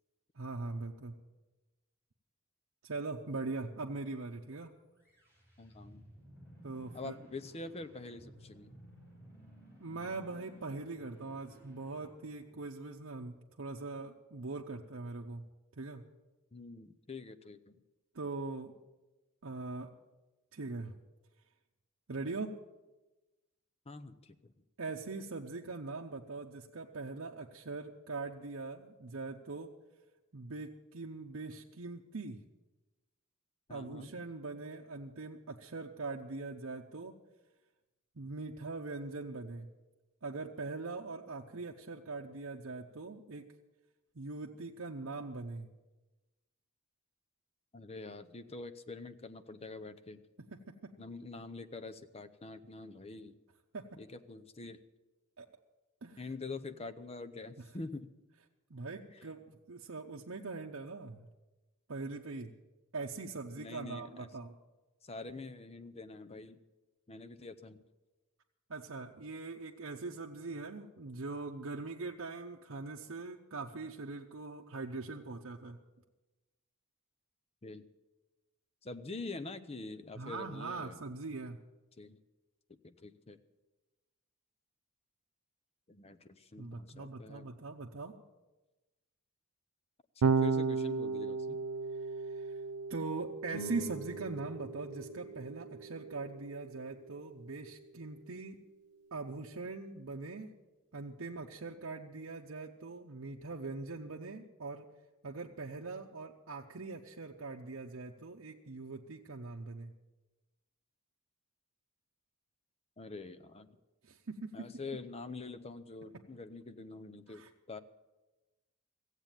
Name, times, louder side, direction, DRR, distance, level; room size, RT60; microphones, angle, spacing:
voice 1, 0.4-1.2 2.8-4.7 6.6-7.2 9.8-15.4 15.8-16.0 18.1-18.7 19.4-19.9 20.5-20.9 22.1-22.5 24.8-29.7 30.3-32.4 33.7-37.2 38.2-39.7 40.2-43.4 44.1-45.7 50.8-50.9 53.7-53.8 55.4-55.5 56.0-56.3 58.7-61.3 61.9-62.5 62.9-64.5 68.7-75.8 80.1-81.6 86.6-88.1 92.3-92.6 92.9-98.6 99.1-100.5 100.9-104.8 105.2-109.9 114.0-114.5 117.3-117.5, right 3 dB, 65° right, -1 dB, 0.8 m, -42 dB
sound 1, 4.9-13.1, equal, 10° left, 5.9 m, -57 dB
voice 2, 5.6-6.0 6.9-8.8 16.5-17.8 23.9-24.4 33.7-34.1 47.7-50.2 51.0-53.3 54.0-54.8 56.2-58.1 63.6-64.3 65.0-66.6 67.1-67.8 77.6-77.9 78.8-81.0 82.0-82.2 82.8-83.4 85.9-87.5 90.2-91.6 113.0-113.8 114.5-117.8, left 3 dB, 30° left, 11 dB, 0.7 m, -45 dB
Electric guitar / Bass guitar, 90.2-96.6, right 4 dB, 80° right, 0.4 m, -35 dB
sound 2, 93.5-98.0, right 3 dB, 90° left, 4.7 m, -48 dB
15.0 x 8.2 x 9.0 m, 1.1 s
head